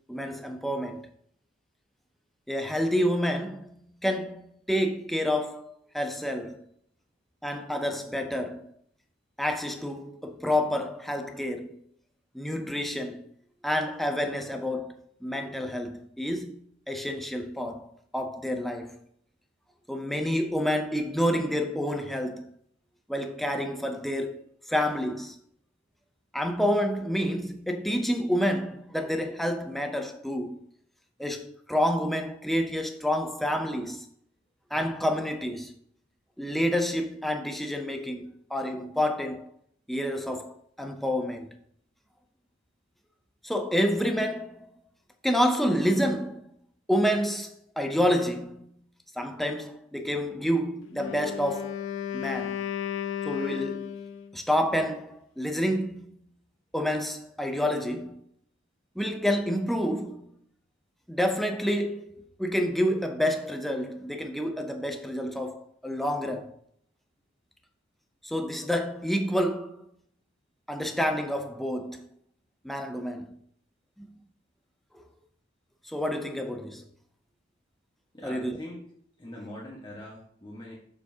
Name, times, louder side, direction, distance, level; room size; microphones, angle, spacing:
voice 1, 0.1-1.1 2.5-3.7 4.0-6.6 7.4-8.7 9.4-11.8 12.3-13.3 13.6-16.6 16.9-19.0 19.9-22.5 23.1-24.4 24.7-25.4 26.3-30.6 31.2-34.0 34.7-35.7 36.4-39.5 39.9-41.6 43.4-44.7 45.2-46.4 46.9-48.7 49.2-51.8 52.1-52.6 53.3-53.9 54.3-56.1 56.7-58.2 59.0-60.3 61.1-62.1 62.4-66.5 68.2-69.8 70.7-72.1 72.6-73.3 74.0-74.1 75.9-76.8 78.2-78.6, equal, ahead, 0.6 m, -28 dB
Wind instrument woodwind instrument, 50.9-54.4, left 9 dB, 70° left, 0.4 m, -34 dB
voice 2, 78.1-78.8 79.2-80.7, left 1 dB, 20° left, 1.3 m, -42 dB
7.1 x 6.8 x 2.8 m
head